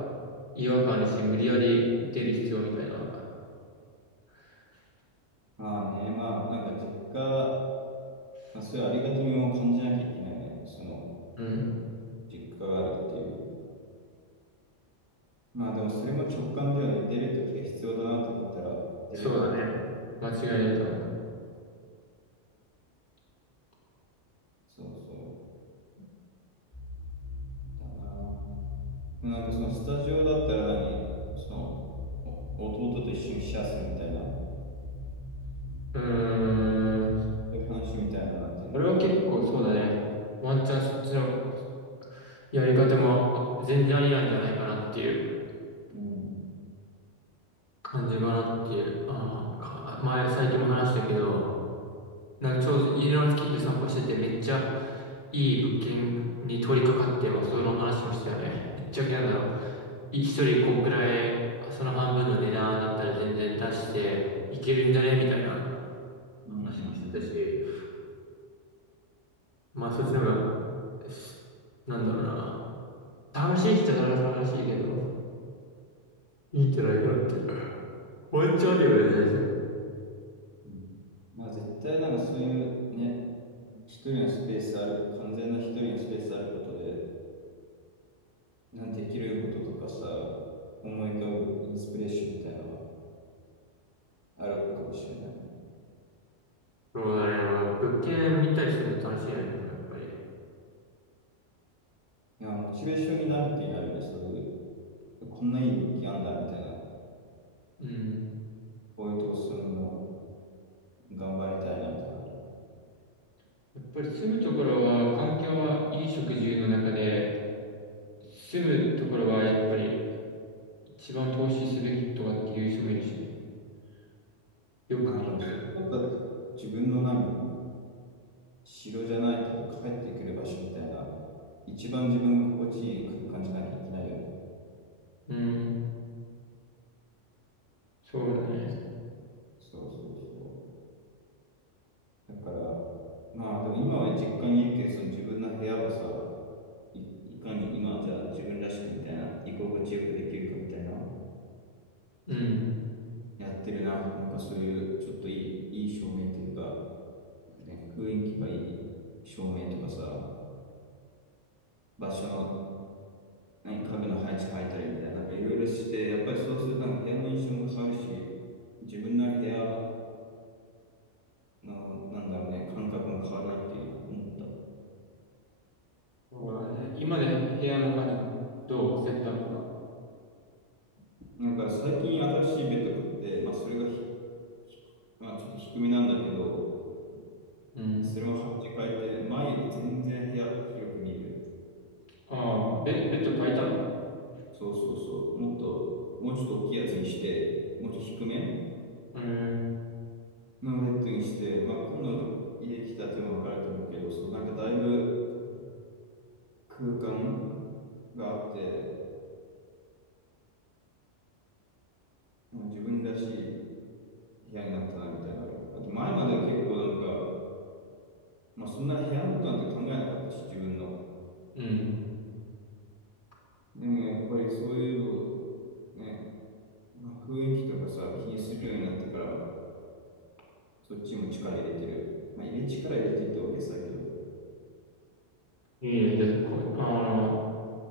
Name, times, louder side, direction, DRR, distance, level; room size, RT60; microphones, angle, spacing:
voice 1, 0.5-3.2 11.4-11.6 19.2-19.7 20.2-21.0 35.9-37.1 38.7-40.0 40.4-41.3 42.1-43.2 43.6-45.2 47.9-51.5 52.4-55.1 55.3-56.1 56.4-58.6 58.9-59.8 60.1-61.3 61.6-64.2 64.5-65.8 67.1-67.8 69.7-70.4 71.0-71.3 71.9-72.5 73.3-75.0 76.5-77.7 78.3-79.4 96.9-100.1 107.8-108.2 113.9-117.3 118.3-119.9 121.0-123.3 124.9-125.1 125.4-125.6 135.3-135.7 138.1-138.7 152.3-152.6 176.3-178.3 178.7-179.6 187.7-188.1 192.3-193.8 199.1-199.6 221.5-221.9 235.8-237.3, equal, 40° left, -6 dB, 3.1 m, -27 dB
voice 2, 5.6-7.5 8.5-11.1 12.3-13.4 15.5-18.8 19.1-19.8 24.8-25.3 27.8-28.4 29.2-31.0 31.4-31.8 32.2-34.4 37.5-38.8 45.9-46.4 66.4-67.3 80.6-80.8 81.3-83.2 83.9-87.0 88.7-90.3 90.8-92.8 94.4-95.4 102.4-104.5 105.2-106.8 109.0-110.0 111.0-112.4 125.0-126.2 126.6-127.4 128.7-131.1 131.7-134.3 139.6-140.6 142.3-142.8 143.3-146.2 146.9-151.1 153.4-156.8 157.6-158.8 159.2-160.3 162.0-162.6 163.6-168.3 168.8-169.8 171.6-174.5 181.4-184.0 185.2-186.6 188.0-191.4 194.6-195.8 196.2-197.5 197.8-198.5 200.6-202.3 202.6-205.1 206.7-207.5 207.8-207.9 208.1-208.9 212.5-213.6 214.4-217.2 218.6-221.0 223.7-225.3 225.9-226.2 226.9-229.4 230.9-232.0 232.4-234.1, equal, 15° right, -7 dB, 3.2 m, -32 dB
sound 1, 26.7-38.0, left 3 dB, 20° left, 2.4 m, -38 dB
16.5 x 6.4 x 7.5 m, 2.2 s
omnidirectional pair, 1.3 m